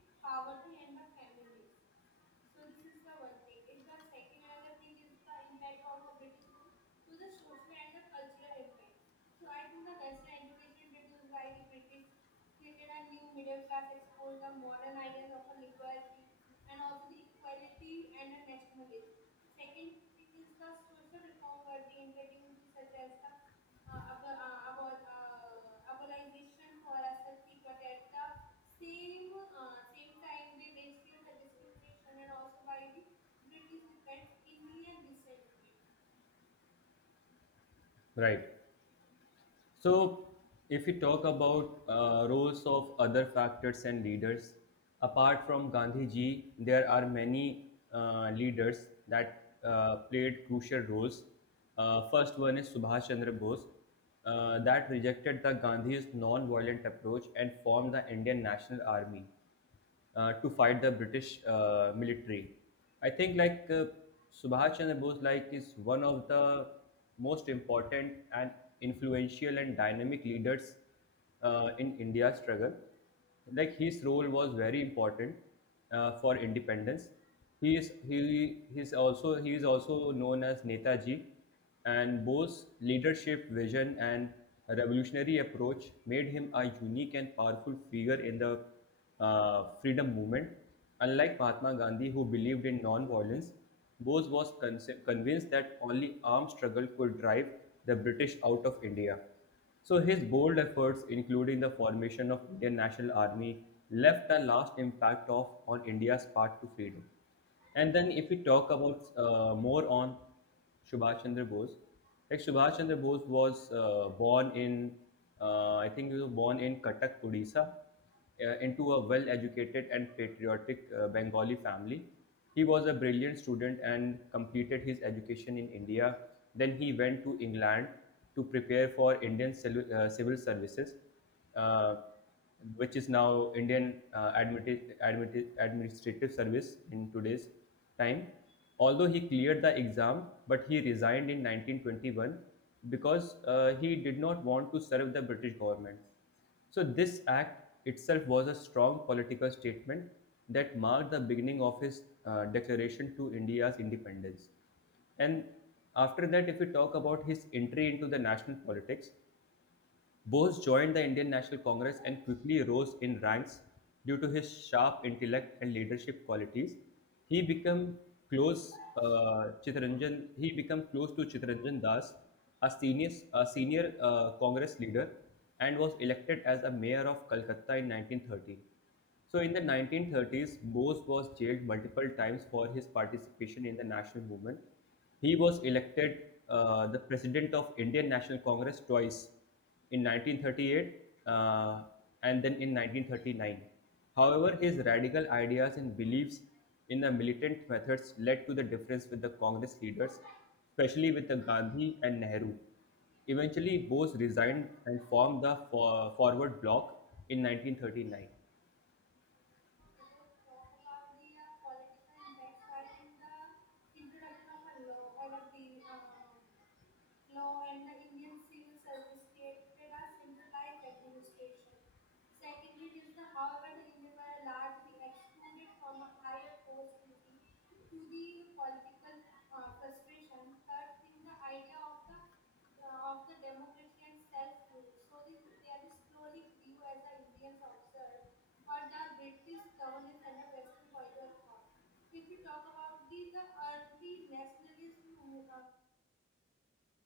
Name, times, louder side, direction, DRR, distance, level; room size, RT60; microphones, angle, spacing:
voice 1, 0.2-1.6 2.5-6.3 6.5-6.6 7.1-8.9 9.4-12.0 12.6-13.8 14.2-16.0 16.7-17.1 17.4-19.0 19.6-19.9 20.3-23.3 23.9-28.3 28.8-32.9 33.5-35.4 94.4-94.5 107.6-108.0 162.0-162.1 168.7-169.1 169.8-170.0 171.5-171.6 200.0-200.4 201.4-201.6 204.5-204.6 204.9-205.1 210.0-210.2 210.5-213.5 213.9-216.3 217.3-219.5 219.8-221.5 222.4-227.3 227.7-229.1 229.5-232.2 232.8-235.8 236.1-238.2 238.7-241.6 242.1-245.6, left 1 dB, 85° left, -4 dB, 2.6 m, -50 dB
voice 2, 38.2-38.5 39.8-40.2 40.7-44.4 45.0-47.6 47.9-48.8 49.1-49.3 49.6-51.2 51.8-53.6 54.2-59.2 60.1-62.5 63.0-63.9 64.4-66.7 67.2-68.5 68.8-70.7 71.4-72.8 73.5-75.3 75.9-77.0 77.6-81.2 81.8-84.3 84.7-88.6 89.2-90.5 91.0-93.5 94.0-97.5 97.8-99.2 99.9-103.6 103.9-106.5 106.8-107.0 107.7-110.2 110.9-111.7 112.3-114.9 115.4-117.7 118.4-122.0 122.6-126.2 126.5-127.9 128.4-130.9 131.5-132.0 132.6-137.4 138.0-138.3 138.8-142.4 142.8-146.0 146.7-147.5 147.9-150.1 150.5-152.0 152.2-154.4 155.2-155.4 155.9-159.0 160.3-163.6 164.0-166.7 167.3-167.9 168.3-168.7 169.0-172.1 172.6-175.1 175.6-178.6 179.3-184.6 185.2-186.2 186.5-189.2 189.9-190.9 191.3-191.9 192.2-193.6 194.2-196.4 196.9-200.1 200.8-202.5 203.3-206.9 207.3-208.3, left 4 dB, 55° left, 14 dB, 0.3 m, -32 dB
8.6 x 3.3 x 4.6 m, 0.76 s
head